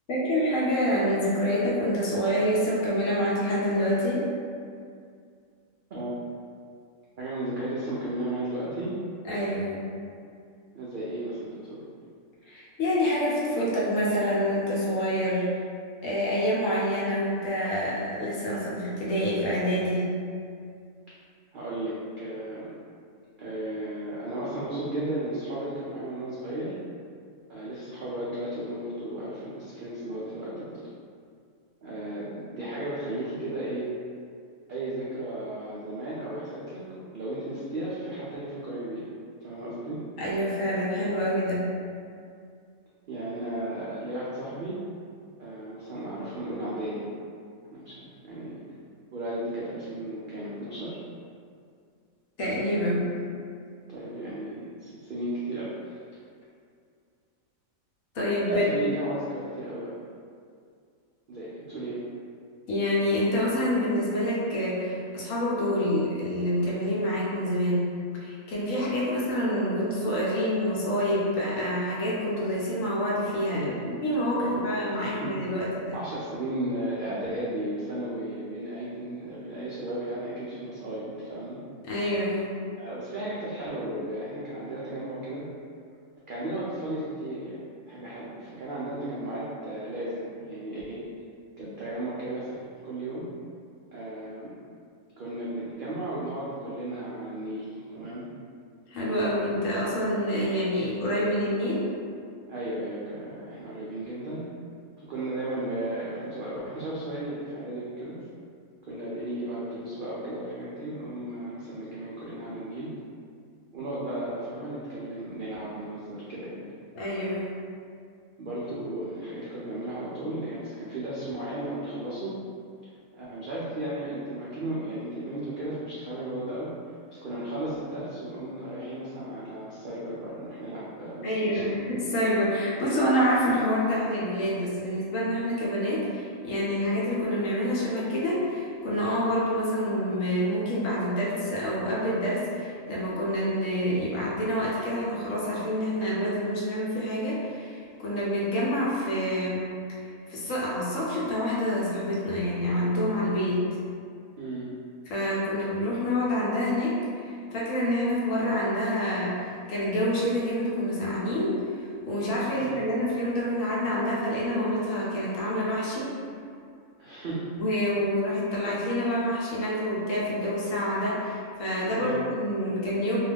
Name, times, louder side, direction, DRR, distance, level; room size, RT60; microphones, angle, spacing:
voice 1, 0.1-4.3 9.2-9.8 12.5-15.5 16.0-20.1 40.2-41.6 52.4-53.1 58.1-58.6 62.7-67.8 68.1-73.7 74.0-76.0 81.8-82.4 98.9-101.8 116.9-117.5 131.2-149.6 150.3-153.7 155.1-166.2 167.6-173.2, equal, 75° left, -6 dB, 1.0 m, -27 dB
voice 2, 7.2-9.0 10.7-11.8 21.5-22.7 23.4-26.8 27.5-30.8 31.8-33.9 34.7-36.8 37.1-39.1 39.4-40.0 43.1-44.8 45.4-47.1 47.7-48.6 49.1-51.0 53.9-56.0 58.5-59.9 61.3-62.0 73.5-74.2 74.4-74.8 75.0-75.3 75.9-81.6 82.8-85.5 86.3-91.0 91.6-92.6 92.8-93.3 93.9-94.5 95.2-98.3 102.5-104.5 105.1-108.2 108.8-112.9 113.7-116.6 118.4-122.4 123.1-126.7 127.2-131.7 154.4-154.7 162.6-162.8 167.0-167.5 171.9-172.2, right 1 dB, 75° right, -8 dB, 0.4 m, -34 dB
2.4 x 2.3 x 3.2 m, 2.2 s
omnidirectional pair, 1.4 m